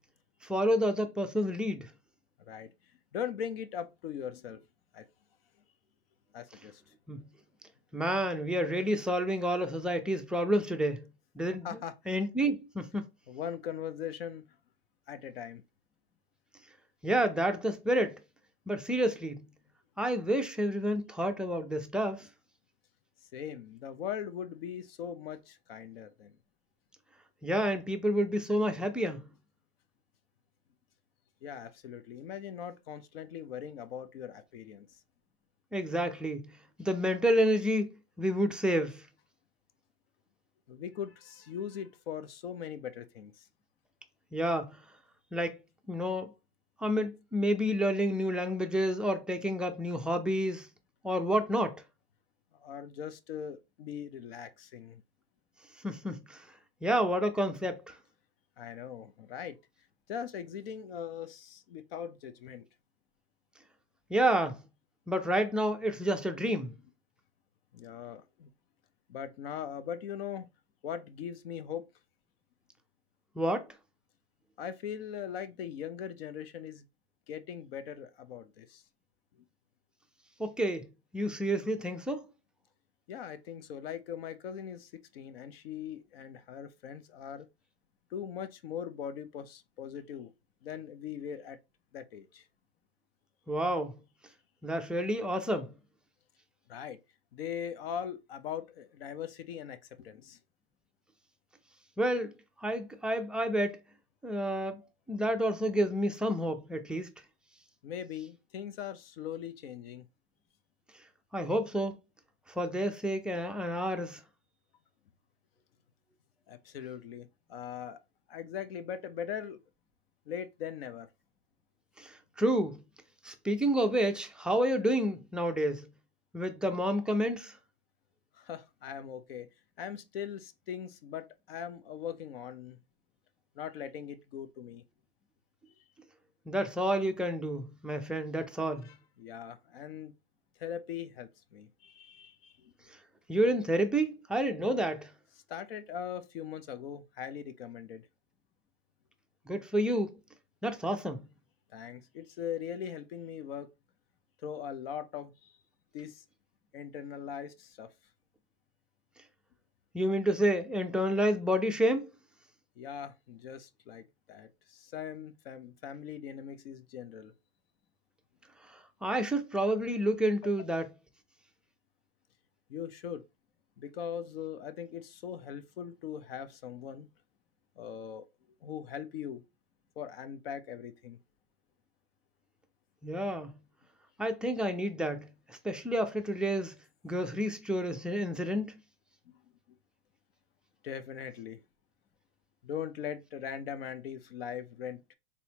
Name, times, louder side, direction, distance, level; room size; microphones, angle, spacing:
voice 1, 0.4-1.9 7.1-7.2 7.9-11.1 11.4-11.8 12.1-13.0 17.0-18.2 18.7-19.4 20.0-22.3 27.4-29.2 35.7-36.5 36.8-37.9 38.2-39.0 44.3-44.8 45.3-45.6 45.9-46.3 46.8-50.7 51.0-51.8 55.8-56.4 56.8-58.0 64.1-64.6 65.1-66.7 73.4-73.7 80.4-80.9 81.1-82.3 93.5-94.0 94.6-95.7 102.0-102.3 102.6-103.8 104.2-104.8 105.1-107.1 111.3-112.0 112.6-114.2 122.0-122.8 123.2-125.9 126.3-127.5 136.5-138.9 143.3-145.1 149.5-150.2 150.6-151.2 159.9-162.1 169.0-170.9 183.0-183.5 184.2-186.7 187.0-188.8, equal, 5° right, 0.3 m, -29 dB
voice 2, 2.4-2.7 3.1-4.6 4.9-5.1 6.3-6.9 11.6-12.1 12.4-12.5 13.3-14.4 15.1-15.6 23.3-26.3 31.4-34.9 40.7-43.5 52.5-55.0 58.6-59.6 60.1-62.7 67.7-68.5 69.1-70.5 70.8-71.9 74.6-76.9 77.3-78.8 83.1-87.5 88.1-90.3 90.6-91.6 91.9-92.4 96.7-97.0 97.3-100.4 107.8-110.1 116.5-118.0 118.3-119.6 120.3-121.1 128.3-129.5 129.8-132.8 133.5-134.8 138.8-140.1 140.6-142.7 145.5-148.1 151.7-153.7 154.4-155.6 155.9-156.2 156.7-157.9 162.8-167.3 170.4-170.5 172.7-173.2 173.8-177.1 177.8-178.3 178.6-179.4 180.0-181.2 189.3-189.4 190.8-191.6 192.6-195.0, left 9 dB, 65° left, 0.7 m, -40 dB
4.1 x 3.6 x 2.8 m
hypercardioid pair, 115°, 32 cm